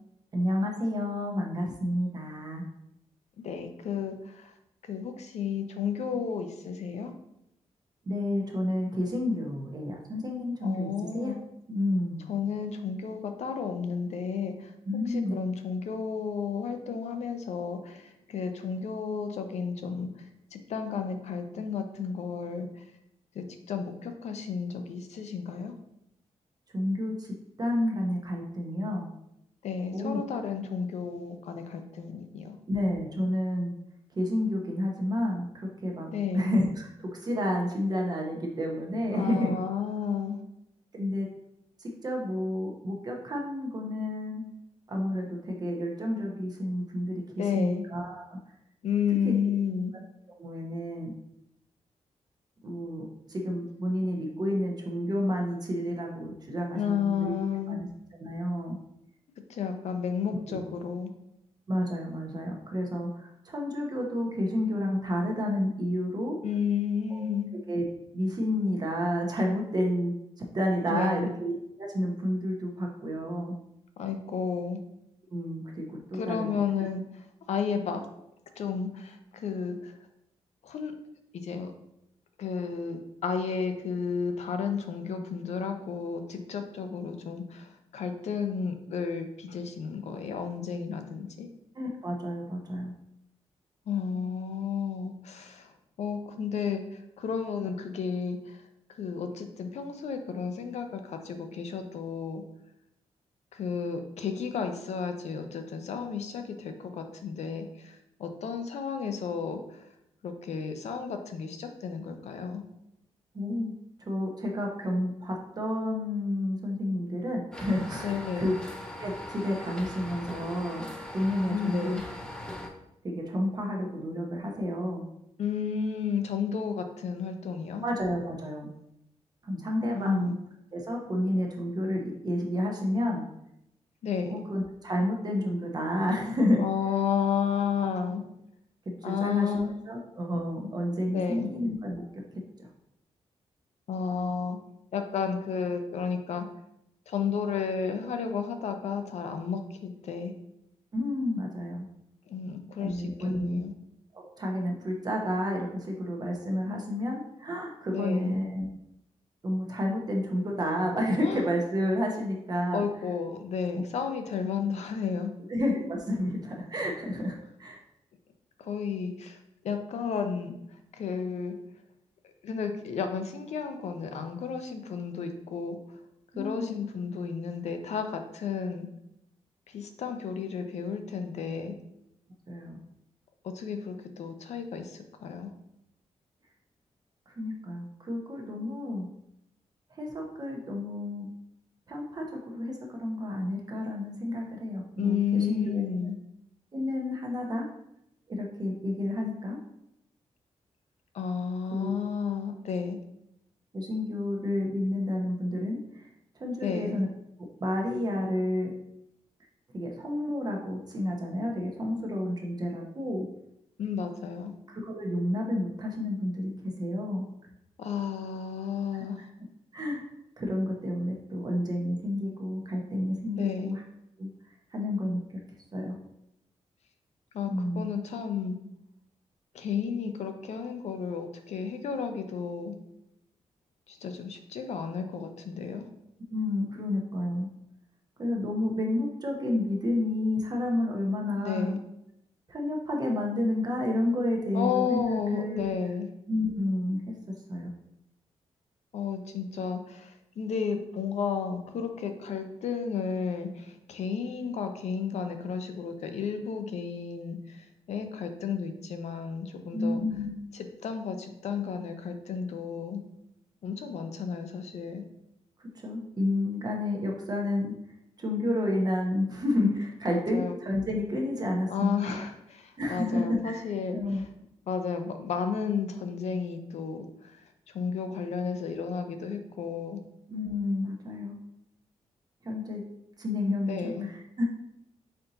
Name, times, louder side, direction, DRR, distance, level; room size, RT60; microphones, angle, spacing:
voice 1, 0.3-2.6 8.1-11.3 11.7-12.2 14.9-15.3 26.7-27.3 27.6-29.1 29.9-30.2 32.7-33.7 34.2-39.5 40.9-41.3 41.8-44.4 44.9-47.2 47.5-48.4 49.2-49.3 50.4-51.1 52.6-57.3 57.7-57.9 58.2-58.8 60.5-60.6 61.7-66.4 67.1-67.2 67.7-67.8 68.1-71.5 71.8-73.5 75.3-75.8 76.1-76.6 91.8-92.9 113.3-113.7 114.1-118.5 119.0-122.0 123.0-125.0 127.8-128.7 129.4-130.3 130.7-133.2 134.3-136.6 139.0-139.5 139.9-142.2 150.9-151.9 152.8-153.6 154.1-158.7 159.4-162.8 165.5-167.8 176.3-176.7 182.5-182.8 187.3-189.1 190.0-191.3 191.9-195.8 196.7-197.6 198.3-199.6 201.7-202.1 203.7-206.1 206.4-207.1 207.6-208.7 209.7-213.3 214.7-216.5 216.8-217.3 219.7-220.1 220.4-223.8 224.2-224.3 224.7-225.2 225.7-226.0 227.5-227.8 236.3-237.5 238.2-241.8 242.5-245.6 246.3-247.0 247.5-247.7 259.7-260.4 265.8-267.7 268.2-272.2 272.8-273.6 273.9-274.2 280.3-281.4 282.4-282.8 283.2-284.1 284.4-284.5, left 1 dB, 35° right, 0 dB, 0.7 m, -30 dB
voice 2, 3.4-4.5 4.8-7.1 10.6-11.4 12.3-14.7 15.1-22.7 23.3-25.7 29.6-32.6 36.1-36.5 39.1-40.4 47.4-47.9 48.8-50.0 56.7-57.8 59.5-61.1 66.4-67.5 70.9-71.3 74.0-74.8 76.1-78.0 78.6-79.9 80.6-80.9 81.3-81.7 82.4-91.5 93.9-95.7 96.0-98.6 99.0-102.4 103.5-109.8 110.2-112.6 118.0-118.5 121.5-122.0 125.4-127.8 129.9-130.4 134.0-134.3 136.6-138.2 139.0-139.7 141.1-141.5 143.9-144.6 144.9-146.5 147.1-150.3 152.3-153.7 157.9-158.3 161.2-161.4 162.7-165.3 168.6-169.4 169.6-170.6 170.9-171.6 172.4-175.8 176.4-178.9 179.7-181.7 183.4-185.5 195.0-196.2 201.1-203.0 206.6-207.0 213.8-214.5 217.8-219.2 223.4-223.7 227.3-228.6 229.5-232.8 233.9-235.9 241.4-241.8 244.5-246.1 248.9-260.0 260.5-263.1 263.6-265.0 270.1-270.5 271.7-274.2 274.7-277.4 277.7-280.0 283.7-284.1, left 6 dB, 80° left, 7 dB, 0.5 m, -32 dB
sound 1, 117.5-122.7, left 1 dB, 5° left, 0.5 m, -40 dB
4.3 x 2.7 x 3.8 m, 0.80 s
wide cardioid pair, 140°, 11 cm